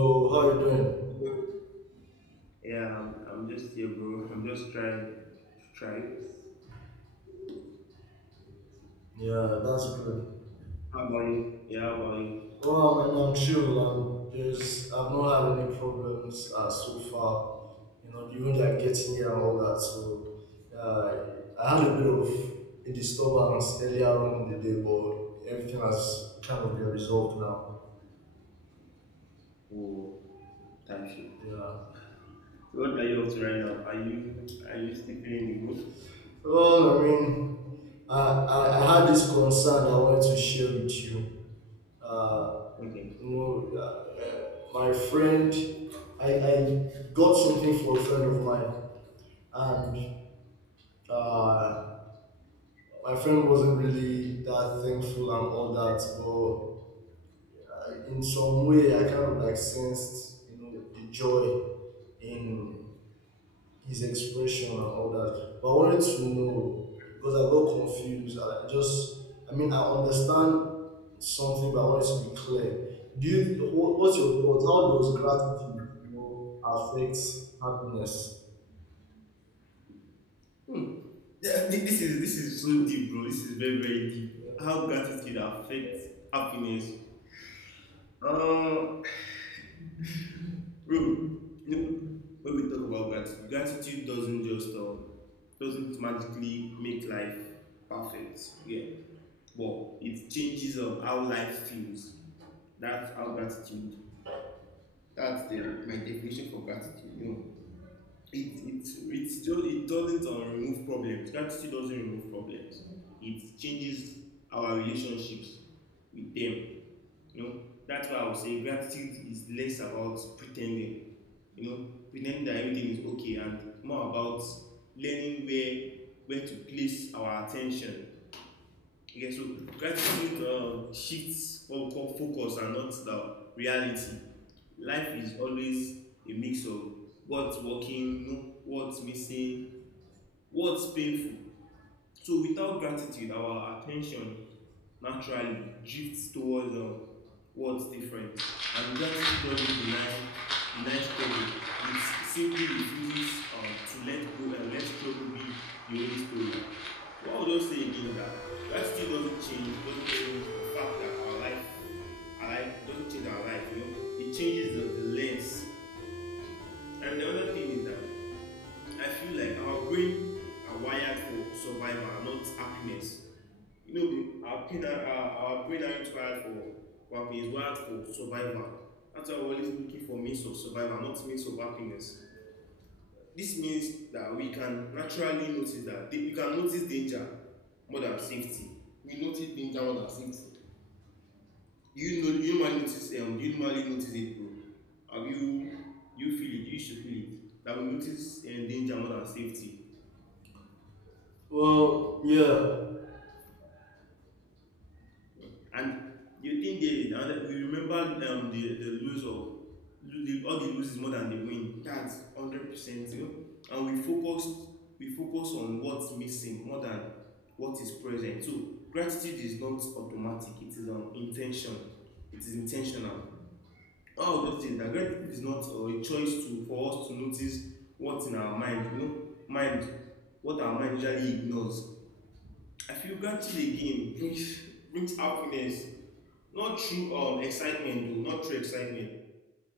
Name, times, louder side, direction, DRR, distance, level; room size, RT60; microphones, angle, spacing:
voice 1, 0.0-1.0 5.9-6.3 6.7-6.8 7.5-7.6 9.2-10.2 12.6-17.4 18.0-20.2 20.7-22.5 22.8-25.2 25.4-27.6 30.4-30.6 31.4-31.8 36.4-37.4 37.7-41.3 42.0-42.6 43.2-48.8 49.5-50.1 51.1-51.8 52.9-56.6 57.5-61.6 62.2-62.8 63.8-69.1 69.5-70.7 71.2-72.8 73.1-77.3 77.6-78.3 84.4-84.6 89.7-90.6 104.3-104.4 112.3-112.4 112.7-112.9 201.5-202.7 203.1-203.4, equal, 60° right, 1 dB, 0.5 m, -27 dB
voice 2, 1.1-1.5 2.6-5.1 5.7-6.1 7.3-7.6 10.9-11.4 11.7-12.3 29.7-30.1 30.9-31.4 31.9-32.1 32.7-35.8 42.8-43.1 57.8-58.0 74.6-74.7 80.7-80.9 81.4-84.3 84.6-86.0 86.3-86.9 87.3-87.9 88.2-89.6 90.0-90.4 90.9-91.2 91.6-92.0 92.4-95.0 95.6-97.3 97.9-98.9 99.5-102.1 102.8-103.9 105.2-107.4 108.3-112.8 113.2-114.1 114.5-115.6 116.1-116.6 117.3-117.6 117.9-120.9 121.6-121.8 122.1-124.6 125.0-125.8 126.3-128.0 128.3-128.4 129.1-133.3 133.6-134.2 134.8-135.9 136.3-136.9 137.3-139.6 140.5-141.4 142.2-144.4 145.0-147.0 147.5-148.5 148.7-151.5 151.8-155.5 155.9-156.6 157.2-158.4 158.7-161.6 162.4-163.9 164.2-165.7 167.0-168.0 168.9-170.2 170.6-173.2 173.9-176.7 177.1-178.7 179.1-182.1 183.3-187.3 187.9-188.7 189.0-190.5 191.9-194.5 195.1-195.7 196.2-197.3 197.6-199.7 205.4-206.0 206.4-209.5 210.0-213.3 213.6-214.5 215.0-217.0 217.6-218.7 218.9-221.8 222.4-223.2 224.2-227.6 228.0-229.2 229.5-229.9 230.4-231.8 232.8-235.8 236.5-239.1, left 2 dB, 50° left, 1 dB, 0.4 m, -34 dB
sound 1, 148.4-161.6, equal, ahead, 0.5 m, -38 dB
Electro Synth Lead, 158.0-172.9, left 3 dB, 15° right, 0.9 m, -40 dB
2.9 x 2.1 x 3.6 m, 1.1 s
head